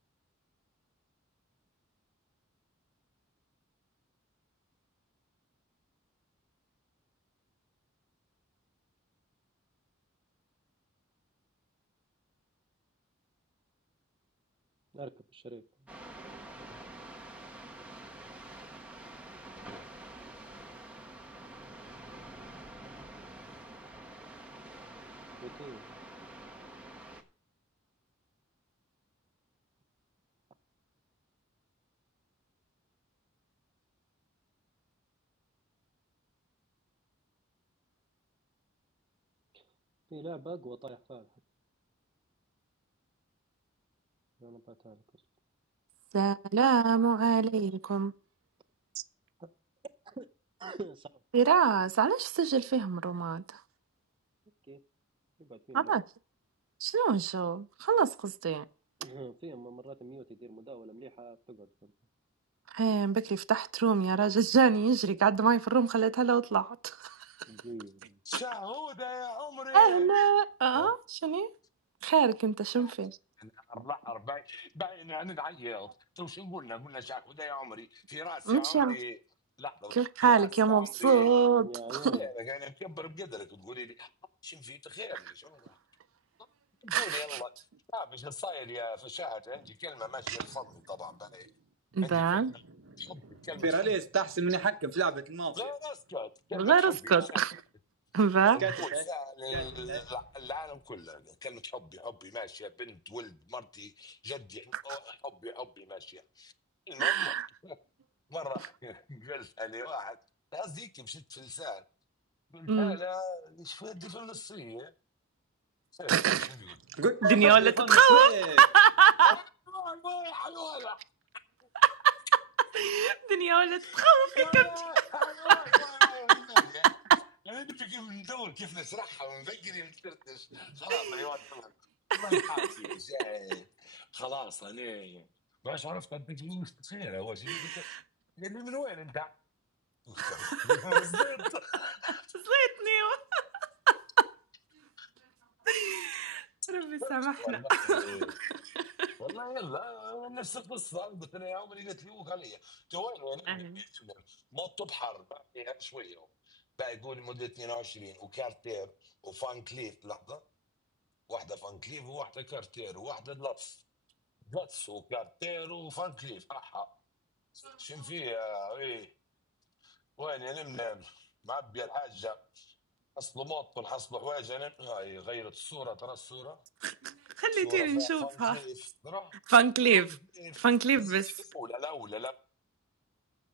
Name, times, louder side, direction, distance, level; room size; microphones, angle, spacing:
voice 1, 14.9-15.6 25.4-26.0 39.5-39.6 40.1-41.3 44.4-45.0 50.2-50.3 50.6-51.1 54.7-54.8 55.4-56.0 59.0-61.7 67.5-68.2 81.6-82.3, right 2 dB, 25° right, 0.6 m, -44 dB
sound 1, 15.9-27.2, right 1 dB, 5° right, 1.2 m, -48 dB
voice 2, 46.1-48.1 51.3-53.4 55.7-56.0 56.9-58.6 62.7-67.1 69.7-71.5 72.0-73.2 78.5-79.0 80.0-82.1 86.9-87.4 92.0-92.5 96.5-97.5 98.1-98.6 107.0-107.4 112.7-113.0 116.1-116.5 117.2-118.3 118.6-119.3 121.8-122.1 122.7-124.6 125.5-125.8 126.8-126.9 130.9-131.2 132.1-132.7 137.5-138.0 140.2-141.2 142.5-143.4 143.9-144.3 145.7-148.0 148.4-149.1 153.5-153.7 176.8-177.1 177.4-178.6 179.5-180.2 180.6-181.3, right 7 dB, 90° right, 0.5 m, -25 dB
voice 3, 68.3-70.1 70.7-70.9 72.8-72.9 73.4-75.9 76.2-79.2 79.6-79.9 80.2-81.3 82.0-84.1 84.4-85.8 86.8-87.5 87.9-91.5 92.0-92.6 93.0-93.9 95.6-97.4 98.1-98.3 98.5-106.5 106.9-107.4 107.6-107.8 108.3-110.2 110.5-111.8 112.5-114.9 116.0-116.8 117.3-118.0 119.2-119.4 119.7-121.0 123.8-126.8 127.5-131.7 132.1-135.3 135.6-138.0 138.4-139.3 140.1-142.3 145.0-145.1 147.0-148.3 149.2-160.4 161.3-163.8 164.5-166.9 167.8-169.1 169.8-172.7 173.2-176.6 177.5-179.3 180.4-180.6 181.0-182.3, left 3 dB, 20° left, 0.6 m, -41 dB
voice 4, 93.6-95.5 97.2-97.3 98.6-99.0 99.5-100.0 116.9-118.6 130.5-130.8, right 4 dB, 75° right, 0.9 m, -30 dB
Explosion, 99.5-101.1, left 1 dB, 70° left, 2.2 m, -50 dB
14.5 x 5.3 x 6.2 m
head